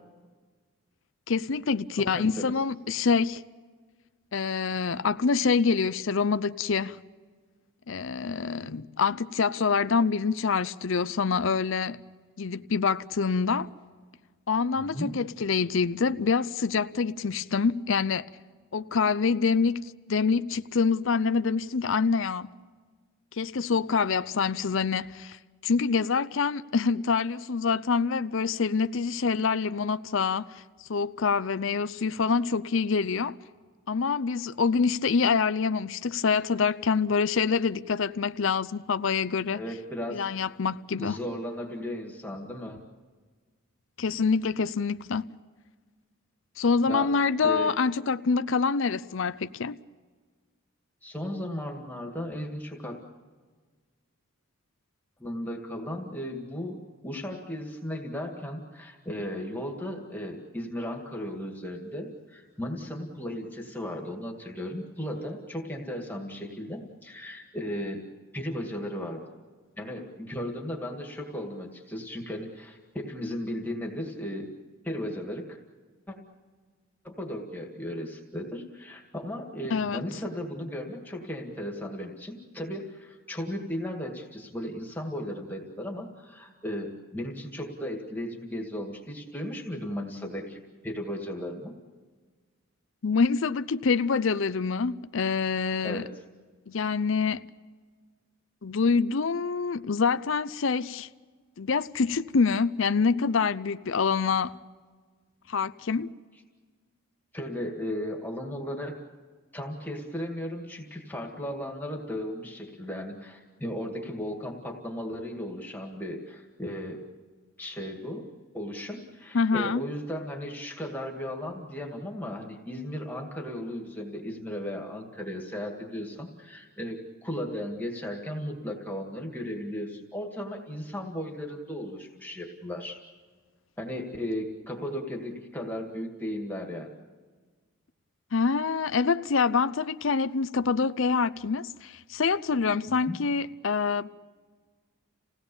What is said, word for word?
Kesinlikle git ya. İnsanın şey e, aklına şey geliyor işte Roma'daki e, antik tiyatrolardan birini çağrıştırıyor sana öyle gidip bir baktığında. O Hı anlamda hı. çok etkileyiciydi. Biraz sıcakta gitmiştim. Yani o kahveyi demleyip, demleyip çıktığımızda anneme demiştim ki anne ya keşke soğuk kahve yapsaymışız hani. Çünkü gezerken terliyorsun zaten ve böyle serinletici şeyler limonata, soğuk kahve, meyve suyu falan çok iyi geliyor. Ama biz o gün işte iyi ayarlayamamıştık. Seyahat ederken böyle şeylere de dikkat etmek lazım havaya göre Evet, plan biraz yapmak gibi. zorlanabiliyor insan, değil mi? Kesinlikle kesinlikle. Son Ya zamanlarda e, en çok aklında kalan neresi var peki? son zamanlarda en çok aklımda kalan e, bu Uşak gezisine giderken e, yolda e, İzmir-Ankara yolu üzerinde Manisa'nın Pula ilçesi vardı, onu hatırlıyorum. Pula'da çok enteresan bir şekilde e, peri bacaları vardı. Yani gördüğümde ben de şok oldum açıkçası. Çünkü hani hepimizin bildiği nedir? E, peri bacaları Kapadokya yöresindedir. Ama e, Evet. Manisa'da bunu görmek çok enteresandı benim için. Tabii çok büyük değillerdi açıkçası. Böyle insan boylarındaydılar ama e, benim için çok da etkileyici bir gezi olmuştu. Hiç duymuş muydun Manisa'daki peri bacalarını? Manisa'daki peri bacaları mı? Ee, Evet. yani duydum zaten şey biraz küçük mü? Yani ne kadar büyük bir alana hakim? Şöyle e, alan olarak tam kestiremiyorum çünkü farklı alanlara dağılmış şekilde, yani e, oradaki volkan patlamalarıyla oluşan bir e, şey bu oluşum. Hı E, hı. o yüzden hani şu kadar bir alan diyemem ama hani İzmir-Ankara yolu üzerinde İzmir'e veya Ankara'ya seyahat ediyorsan e, Kula'dan geçerken mutlaka onları görebiliyorsun. Ortalama insan boylarında oluşmuş yapılar. Hani e, Kapadokya'daki kadar büyük değiller yani. Ha, evet ya ben tabii ki hani hepimiz Kapadokya'ya hakimiz. Şey hatırlıyorum Hı hı. sanki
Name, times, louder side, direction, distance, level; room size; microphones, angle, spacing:
voice 1, 1.3-3.4 4.3-7.0 7.9-12.0 12.4-13.7 14.5-18.2 18.7-22.5 23.3-25.4 25.6-30.6 30.9-33.3 33.9-39.6 40.1-41.2 44.0-45.2 46.6-49.8 79.7-80.0 93.0-96.0 96.7-97.4 98.6-101.1 101.6-104.6 105.5-106.1 119.3-119.8 138.3-144.1, left 5 dB, 65° left, 0.6 m, -26 dB
voice 2, 2.1-2.6 14.8-15.1 39.5-40.3 41.0-42.8 46.9-47.1 47.4-47.7 51.0-53.0 55.2-56.8 57.0-68.0 68.3-69.2 69.8-74.5 74.8-75.6 76.1-76.2 77.0-91.7 95.8-96.1 107.3-109.0 109.5-117.0 117.6-133.0 133.8-136.9 142.9-143.2, equal, 10° left, 2.0 m, -36 dB
28.0 x 17.5 x 7.1 m
head